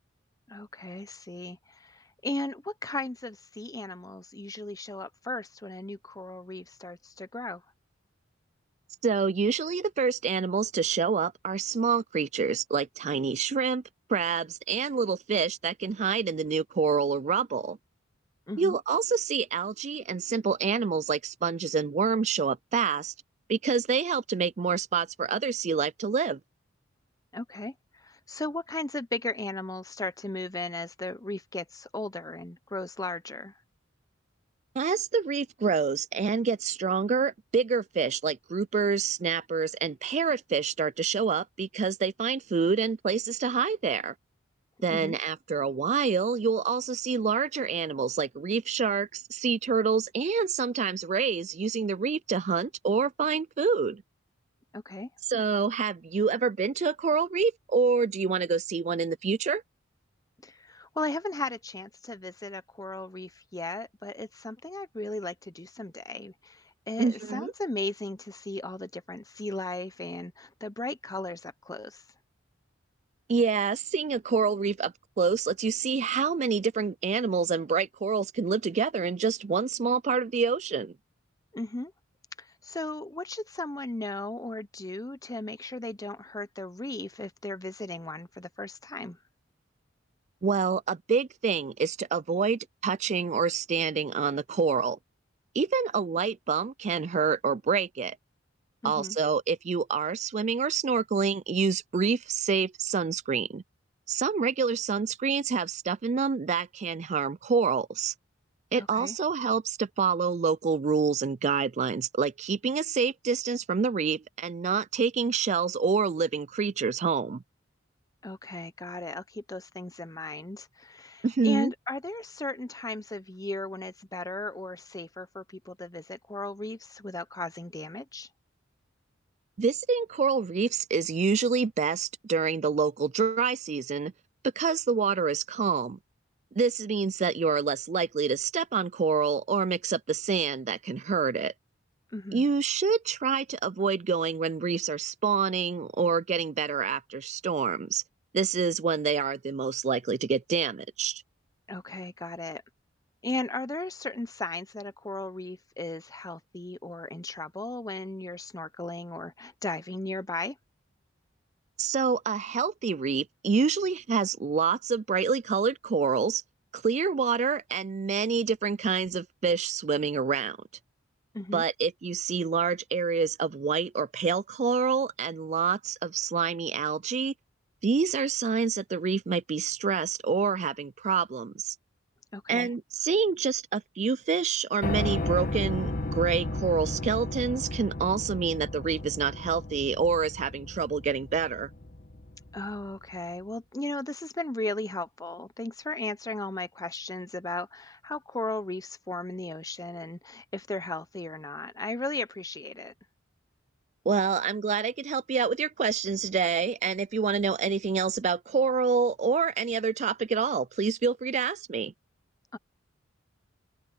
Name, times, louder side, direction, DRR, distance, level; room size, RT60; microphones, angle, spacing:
voice 1, 0.5-7.6 18.5-18.8 27.3-33.5 44.9-45.2 54.7-55.1 60.4-72.0 81.5-81.9 82.4-89.2 98.8-99.2 108.7-109.2 118.2-128.3 142.1-142.5 151.7-152.6 153.2-160.6 171.3-171.6 182.3-182.7 192.5-202.9 212.5-212.6, left 2 dB, 20° left, 0.9 m, -36 dB
voice 2, 9.0-13.8 14.1-17.8 18.6-23.1 23.5-26.4 34.8-44.1 44.8-54.0 55.3-59.6 67.0-67.5 73.3-80.9 90.4-95.0 95.5-98.2 98.8-103.6 104.1-108.1 108.7-117.4 121.2-121.7 129.6-134.1 134.6-136.0 136.6-141.5 142.3-148.0 148.3-151.2 161.8-166.4 166.7-170.6 171.5-177.3 177.8-181.8 182.5-191.7 204.1-211.9, right 5 dB, 35° right, 0.3 m, -27 dB
Piano, 184.8-192.8, left 2 dB, 45° left, 1.5 m, -34 dB
open air
head